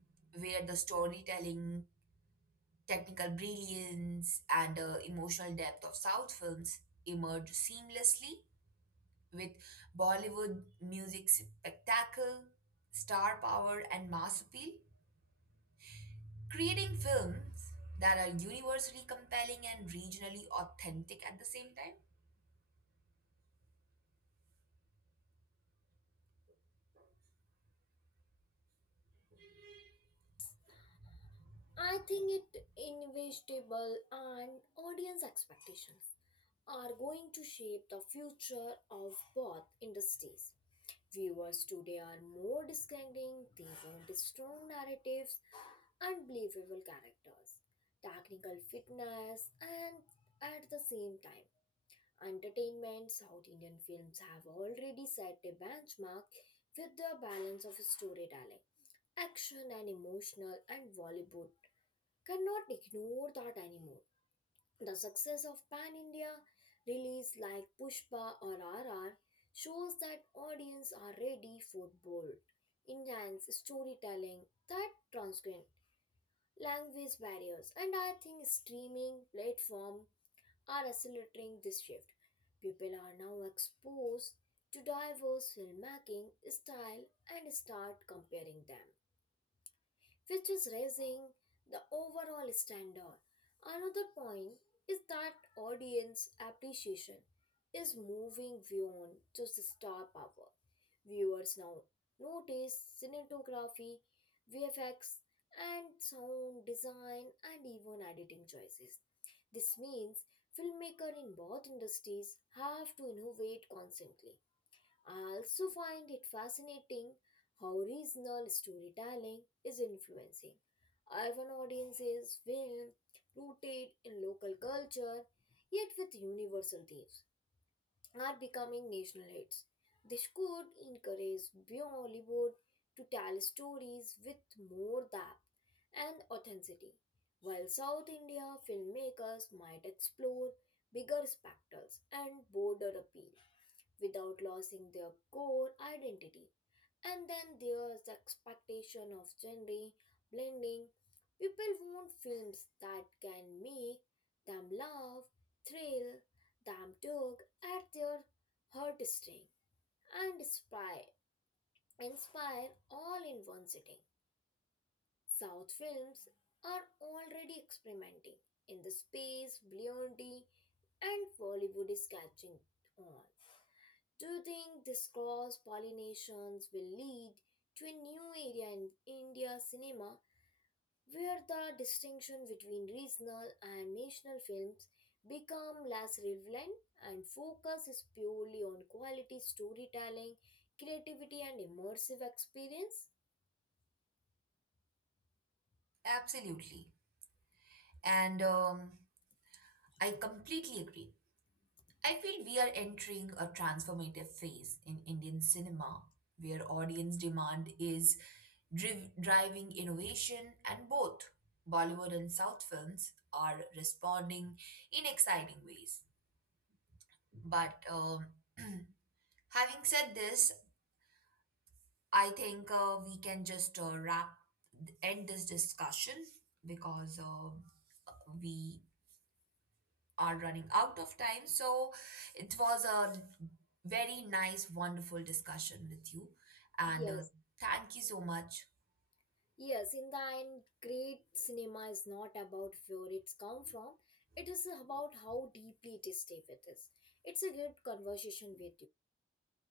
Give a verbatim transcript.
where the storytelling, technical brilliance, and uh, emotional depth of South films emerge seamlessly with Bollywood music spectacle, star power, and mass appeal, creating films that are universally compelling and regionally authentic at the same time. I think it inevitable and audience expectations are going to shape the future of both industries. Viewers today are more discerning, they want strong narratives and believable characters, technical fitness, and at the same time, entertainment. South Indian films have already set a benchmark with their balance of storytelling, action, and emotional, and Bollywood cannot ignore that anymore. The success of Pan India release like Pushpa or R R shows that audience are ready for bold, intense storytelling that transcend language barriers. And I think streaming platform are accelerating this shift. People are now exposed to diverse filmmaking style and start comparing them, which is raising the overall standard. Another point is that audience appreciation is moving beyond just star power. Viewers now notice cinematography, V F X, and sound design, and even editing choices. This means filmmakers in both industries have to innovate constantly. I also find it fascinating how regional storytelling is influencing urban audiences, film rooted in local culture, yet with universal themes, are becoming national hits. This could encourage beyond Hollywood to tell stories with more depth and authenticity, while South India filmmakers might explore bigger spectacles and border appeal without losing their core identity. And then there's the expectation of genre blending. People want films that can make them laugh, thrill, them tug at their heartstring, and inspire, inspire all in one sitting. South films are already experimenting in the space, brilliantly, and Bollywood is catching on. Do you think this cross pollinations will lead to a new area in India cinema where the distinction between regional and national films become less relevant and focus is purely on quality storytelling, creativity and immersive experience? Absolutely. And um, I completely agree. I feel we are entering a transformative phase in Indian cinema where audience demand is driv- driving innovation, and both Bollywood and South films are responding in exciting ways. But um, having said this, I think uh, we can just uh, wrap end this discussion because uh, we are running out of time. So it was a very nice, wonderful discussion with you. And uh, Yes. thank you so much. Yes, in the end, great cinema is not about where it's come from. It is about how deeply it is stay with us. It's a good conversation with you.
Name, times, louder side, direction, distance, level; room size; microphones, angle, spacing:
voice 1, 0.3-1.9 2.9-6.8 7.1-8.4 9.3-12.5 12.9-14.8 15.8-17.6 17.9-22.0 27.0-27.1 29.4-29.9 196.0-196.9 197.7-199.0 199.6-199.7 200.0-201.1 202.0-206.0 206.4-211.3 211.7-216.0 217.4-218.9 219.5-220.6 222.1-224.4 224.7-226.4 226.6-227.7 228.1-228.8 230.2-233.5 233.8-237.2 237.6-238.6, right 3 dB, 50° right, 0.7 m, -38 dB
voice 2, 30.4-31.2 31.8-36.0 36.7-40.4 40.9-47.4 48.0-50.0 50.4-51.4 51.9-58.6 59.2-61.5 62.3-64.0 64.8-69.2 69.5-72.4 72.9-75.6 76.6-80.1 80.4-82.0 82.6-84.3 84.7-88.9 90.3-91.3 91.7-93.2 93.6-94.6 94.9-97.2 97.7-100.5 101.0-101.8 102.2-104.0 104.5-105.1 105.5-108.9 109.3-110.1 110.6-114.4 114.7-117.2 117.6-120.6 121.1-122.9 123.4-125.3 125.7-127.2 128.1-129.6 130.0-132.6 133.0-135.4 135.9-136.9 137.4-140.6 140.9-143.7 144.0-146.5 147.0-149.9 150.3-150.9 151.4-154.0 154.5-155.2 155.7-156.2 156.7-158.3 158.7-159.5 160.1-161.1 162.0-164.0 165.4-166.2 166.6-168.4 168.7-170.4 171.0-172.6 173.0-177.4 177.8-180.2 181.1-184.8 185.2-192.9 236.9-237.2 239.6-248.9, left 2 dB, 25° left, 0.5 m, -45 dB
2.5 x 2.3 x 2.3 m
head